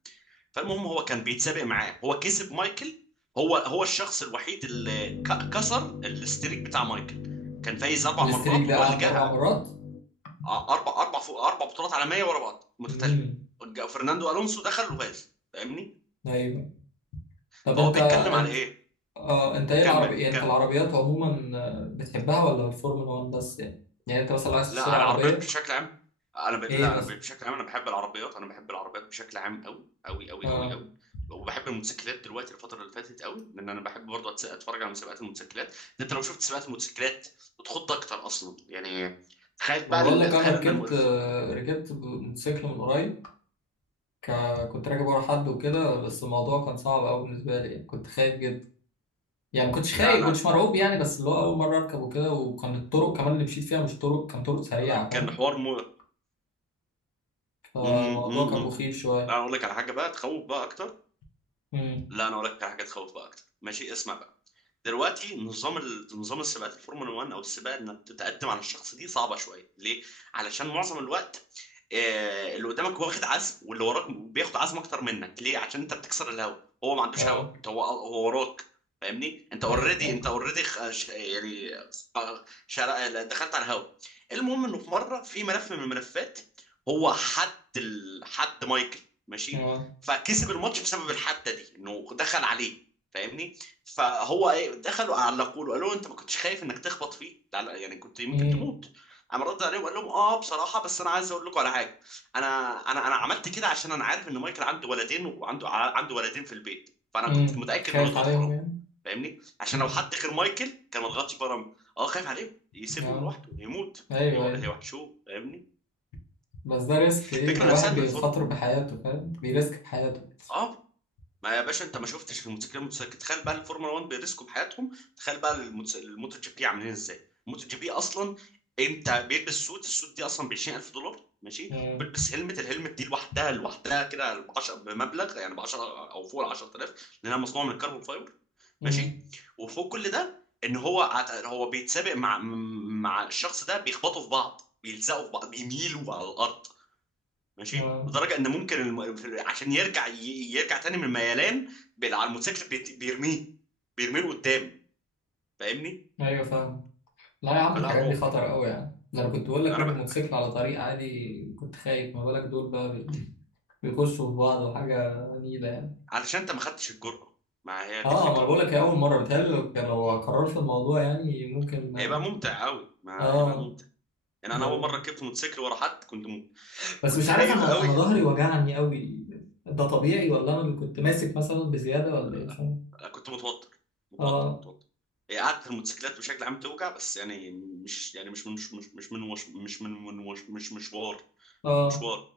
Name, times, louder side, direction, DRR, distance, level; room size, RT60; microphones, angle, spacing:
voice 1, 0.5-2.9 3.4-7.2 7.6-9.3 10.4-12.5 12.8-13.2 13.6-15.2 15.5-15.8 17.5-18.7 19.8-20.5 24.7-25.9 26.3-30.9 31.3-37.1 37.4-39.1 39.6-40.9 50.0-50.3 54.8-55.8 57.8-58.7 59.3-60.9 62.1-63.3 63.6-64.2 64.8-71.2 71.5-76.5 76.8-78.5 79.0-79.3 79.6-86.3 86.9-89.0 89.3-89.6 90.0-92.7 93.1-98.7 99.1-106.8 107.1-108.5 109.0-109.3 109.6-111.6 112.0-112.5 112.7-113.9 114.3-115.6 117.5-118.0 120.5-120.8 121.4-127.2 127.5-128.5 128.8-131.2 131.4-138.3 138.8-140.3 140.6-144.5 144.8-146.5 147.6-153.4 154.0-154.7 155.6-155.9 157.7-158.1 159.7-160.0 163.1-163.3 166.1-167.2 167.7-168.0 172.0-173.7 174.4-177.0 177.3-178.0 183.0-183.5 184.2-184.3 185.3-191.2 192.0-192.2, right 2 dB, ahead, 2 dB, 0.5 m, -31 dB
sound 1, 4.7-10.0, left 6 dB, 50° left, 0.5 m, -38 dB
voice 2, 8.2-9.6 12.9-13.3 16.2-16.7 17.6-18.5 19.2-23.7 24.1-25.4 26.7-27.0 30.4-30.7 39.9-43.1 44.2-48.6 49.5-55.3 57.7-59.3 61.7-62.0 77.2-77.5 79.7-80.2 89.5-89.9 98.3-98.7 107.3-107.5 107.8-108.8 109.7-110.0 113.0-113.3 114.1-114.7 116.6-120.2 120.4-120.5 131.7-132.1 138.8-139.1 147.7-148.1 156.2-156.8 157.4-163.2 163.8-165.9 168.0-172.3 173.2-173.6 174.5-175.0 177.0-179.4 179.7-182.8 184.2-184.5 191.6-192.0, left 2 dB, 80° left, 2 dB, 0.8 m, -26 dB
3.0 x 2.4 x 2.3 m, 0.40 s
cardioid pair, 55°, 32 cm